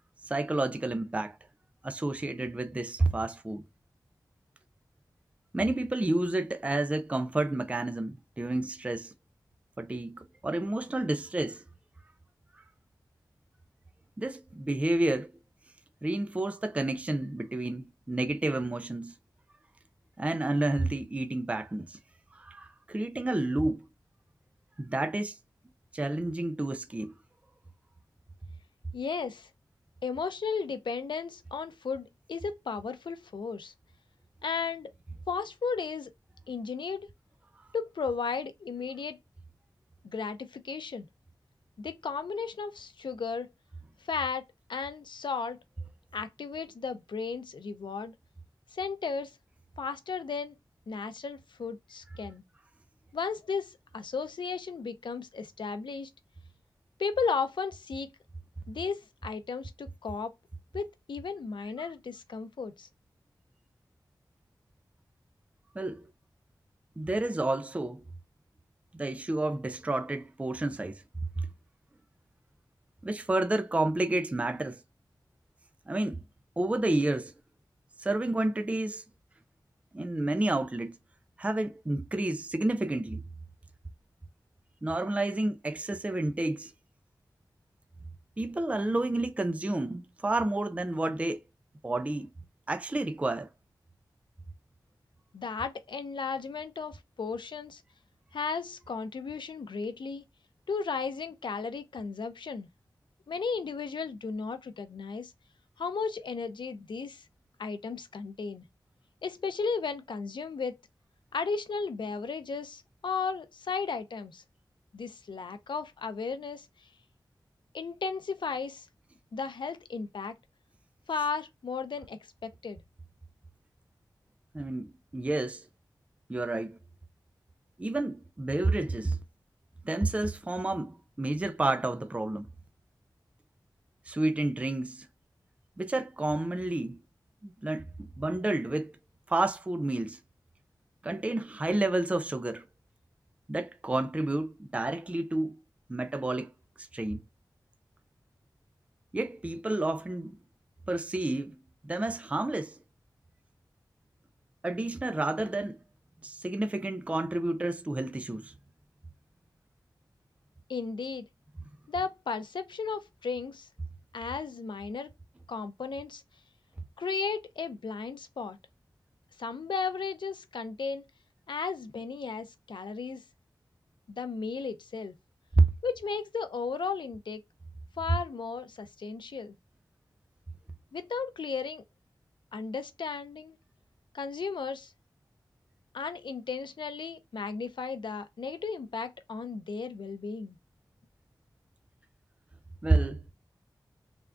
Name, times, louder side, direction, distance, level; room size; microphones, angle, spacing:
voice 1, 0.2-1.4 1.8-3.6 5.5-9.1 9.8-11.6 14.2-15.3 16.0-19.1 20.2-22.0 22.3-23.9 24.8-25.4 25.9-27.1 65.8-66.1 67.0-68.0 68.9-71.0 71.4-71.5 73.0-74.8 75.9-76.2 76.6-77.3 78.0-79.0 79.9-81.0 81.4-83.2 84.8-86.7 88.4-91.4 91.8-92.3 92.7-93.5 124.5-125.7 126.3-126.8 127.8-129.2 129.8-132.5 134.1-135.1 135.8-137.0 137.4-138.9 139.3-140.2 141.0-142.6 143.5-145.6 145.9-146.5 146.8-147.2 149.1-150.4 150.9-151.6 151.8-152.8 154.6-155.8 156.2-158.5 175.6-175.7 192.8-193.2, right 2 dB, 15° right, 0.3 m, -30 dB
voice 2, 28.9-29.5 30.0-33.7 34.4-34.9 35.3-36.1 36.5-37.1 37.7-39.2 40.0-41.1 41.8-43.5 44.0-44.4 44.7-45.6 46.1-48.1 48.7-49.3 49.8-50.6 50.9-52.4 53.1-56.1 57.0-58.1 58.7-60.3 60.7-62.9 95.3-97.8 98.3-100.2 100.7-102.7 103.3-105.3 105.8-107.2 107.6-108.6 109.2-110.8 111.3-114.4 114.9-116.7 117.7-118.9 119.3-120.3 121.1-122.8 160.7-161.2 161.9-163.7 164.1-165.1 165.5-166.2 167.0-168.6 169.4-171.1 171.5-173.2 174.1-175.1 175.8-177.4 178.0-179.6 180.9-181.8 182.5-183.5 184.1-184.9 185.9-190.6, left 5 dB, 90° left, 0.5 m, -35 dB
3.5 x 2.3 x 3.5 m
wide cardioid pair, 95°, 8 cm